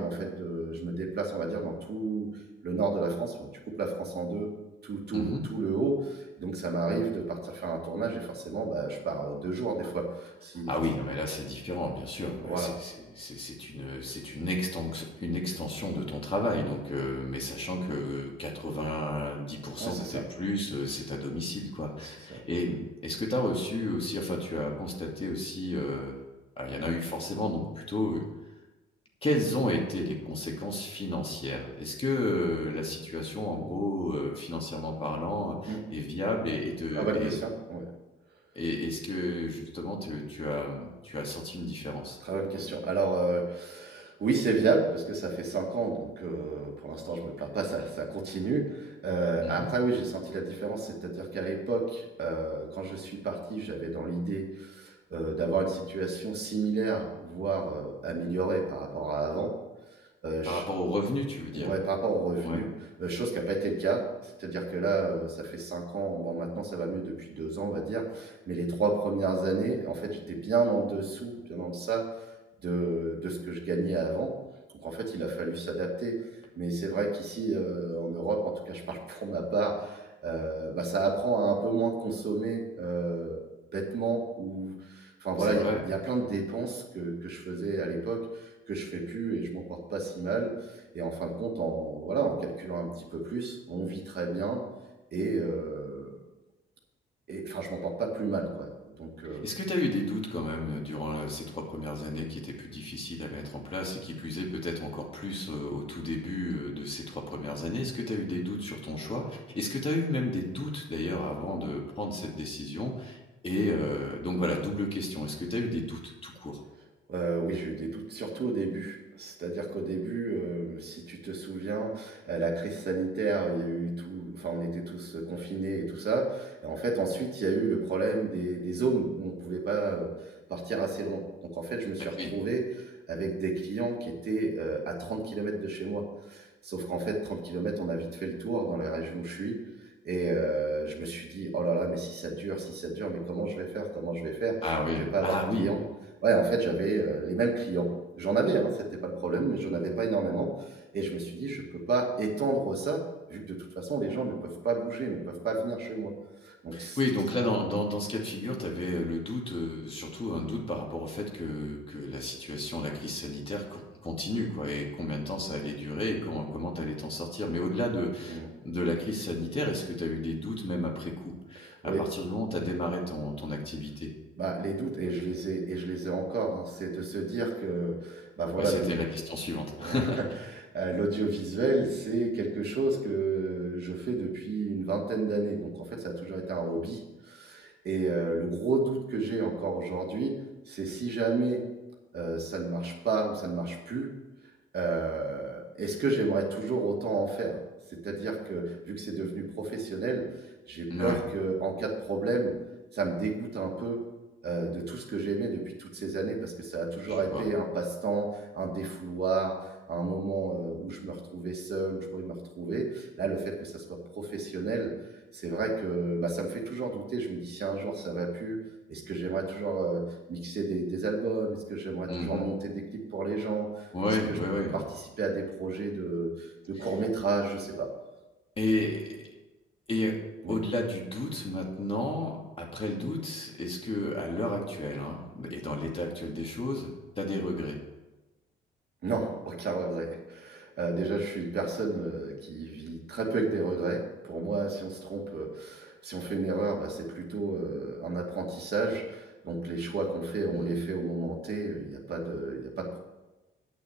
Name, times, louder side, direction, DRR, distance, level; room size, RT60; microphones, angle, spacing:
voice 1, 0.0-2.3 2.6-4.5 4.8-10.7 12.4-12.7 19.8-20.2 22.0-22.4 35.7-35.8 36.9-37.9 42.2-59.5 60.2-60.6 61.5-62.7 63.0-72.3 72.6-74.3 74.8-76.1 76.6-83.4 83.7-94.6 95.1-96.2 97.3-99.5 117.1-139.6 140.0-144.6 145.1-145.8 146.2-153.0 153.3-156.1 156.4-157.0 157.4-157.6 168.3-168.5 171.6-172.0 174.4-178.9 179.8-180.1 180.7-190.4 190.7-191.6 192.1-194.1 194.7-197.6 197.9-202.5 202.9-204.0 204.4-214.9 215.3-218.6 218.9-220.0 220.3-223.9 224.3-224.4 224.7-224.8 225.2-227.9 230.4-230.6 239.0-253.0, right 3 dB, 55° right, 0 dB, 2.3 m, -31 dB
voice 2, 5.1-5.4 10.7-26.2 26.6-28.2 29.2-37.3 38.5-42.2 49.4-49.7 60.5-61.7 62.4-62.6 85.4-85.8 99.3-116.6 132.2-132.3 144.6-145.7 156.7-174.1 178.6-180.2 200.9-201.2 207.1-207.5 222.1-222.5 223.9-224.8 226.8-226.9 228.6-229.2 229.9-230.2 230.5-237.8 250.5-250.7, left 1 dB, 30° left, 0 dB, 2.5 m, -32 dB
9.2 x 6.2 x 8.5 m, 1.1 s
cardioid pair, 90°, 20 cm